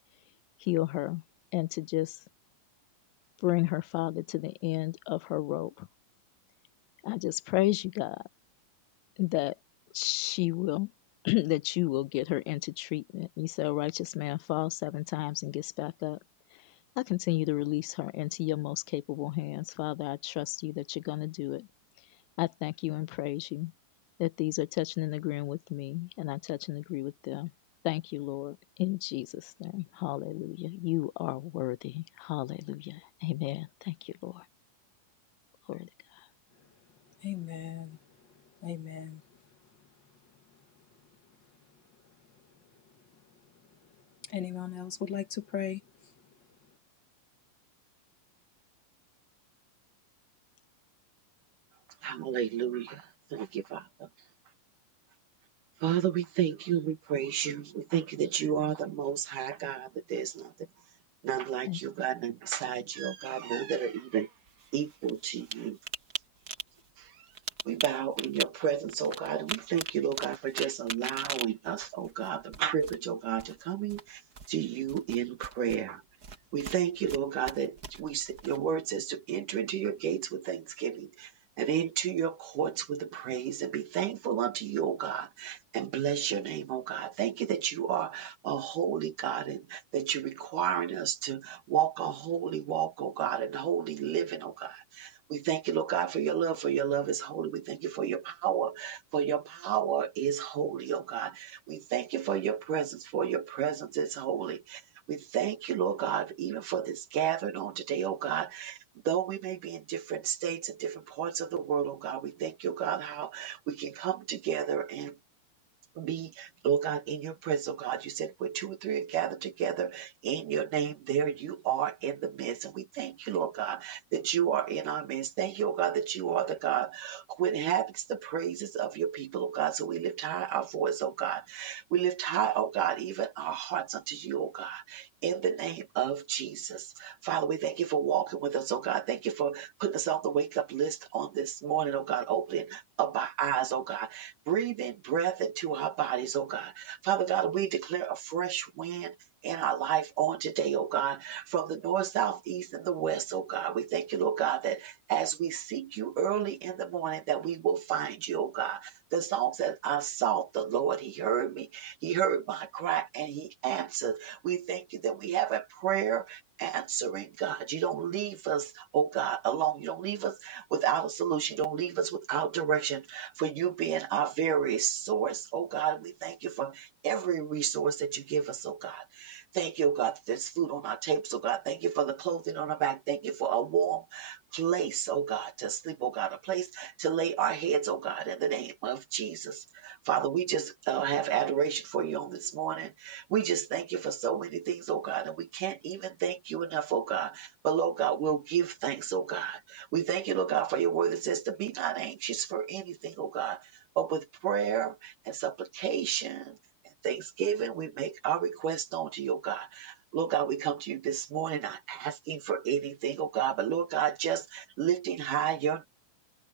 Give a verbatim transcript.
heal her and to just bring her, Father, to the end of her rope. I just praise you, God, that she will, that you will get her into treatment. You said a righteous man falls seven times and gets back up. I continue to release her into your most capable hands. Father, I trust you that you're going to do it. I thank you and praise you that these are touching and agreeing with me, and I touch and agree with them. Thank you, Lord, in Jesus' name. Hallelujah. You are worthy. Hallelujah. Amen. Thank you, Lord. Glory to God. Amen. Amen. Anyone else would like to pray? Hallelujah. Thank you, Father. Father, we thank you and we praise you. We thank you that you are the most high God, that there's nothing, none like you, God, none beside you, oh God, none that are even equal to you. We bow in your presence, oh God, and we thank you, Lord God, for just allowing us, oh God, the privilege, oh God, to coming to you in prayer. We thank you, Lord God, that we your word says to enter into your gates with thanksgiving and into your courts with the praise, and be thankful unto you, O God, and bless your name, O God. Thank you that you are a holy God, and that you're requiring us to walk a holy walk, O God, and holy living, O God. We thank you, Lord God, for your love, for your love is holy. We thank you for your power, for your power is holy, O God. We thank you for your presence, for your presence is holy. We thank you, Lord God, even for this gathering on today, oh God. Though we may be in different states and different parts of the world, oh God, we thank you, oh God, how we can come together and be, Lord God, in your presence, oh God. You said where two or three are gathered together in your name, there you are in the midst. And we thank you, Lord God, that you are in our midst. Thank you, oh God, that you are the God who inhabits the praises of your people, oh God. So we lift high our voice, oh God. We lift high, oh God, even our hearts unto you, oh God, in the name of Jesus. Father, we thank you for walking with us, oh God. Thank you for putting us on the wake-up list on this morning, oh God, opening up our eyes, oh God, breathing breath into our bodies, oh God. Father God, we declare a fresh wind in our life on today, oh God, from the north, south, east, and the west, oh God. We thank you, Lord God, that as we seek you early in the morning, that we will find you, oh God. The song says, I sought the Lord. He heard me. He heard my cry, and he answered. We thank you that we have a prayer answering God. You don't leave us, oh God, alone. You don't leave us without a solution. You don't leave us without direction, for you being our very source, oh God. We thank you for every resource that you give us, oh God. Thank you, oh God, that there's food on our tables, oh God. Thank you for the clothing on our back. Thank you for a warm place, oh God, to sleep, oh God, a place to lay our heads, oh God, in the name of Jesus. Father, we just uh, have adoration for you on this morning. We just thank you for so many things, oh God, and we can't even thank you enough, oh God. But, Lord God, we'll give thanks, oh God. We thank you, Lord God, for your word that says to be not anxious for anything, oh God, but with prayer and supplication and thanksgiving, we make our request known to you, oh God. Lord God, we come to you this morning not asking for anything, oh God, but Lord God, just lifting high your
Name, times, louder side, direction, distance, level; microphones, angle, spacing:
voice 1, 0.6-1.2 1.5-2.2 3.4-5.9 7.0-8.2 9.2-9.6 9.9-10.9 11.2-16.2 16.5-21.7 22.4-23.7 24.2-27.5 27.8-34.5 35.7-36.3 61.7-61.8, left 19 dB, 85° left, 1.7 m, -32 dB
voice 2, 37.2-38.0 38.6-39.2 44.3-45.8, left 10 dB, 45° left, 1.7 m, -36 dB
voice 3, 52.0-54.1 55.8-60.5 61.2-64.3 64.7-65.8 67.0-67.1 67.7-74.2 74.5-76.0 76.5-81.3 81.6-104.8 105.1-108.8 109.0-115.2 116.0-149.2 149.4-206.6 207.0-215.9, right 9 dB, 70° right, 3.0 m, -31 dB
sound 1, 64.5-65.5 65.8-66.2 66.5-66.8 67.3-68.5 68.9-73.0 73.4-73.6 73.9-74.5 74.9-75.8 76.2-77.2 77.4-78.8, right 6 dB, 40° right, 1.4 m, -38 dB
omnidirectional pair, 3.9 m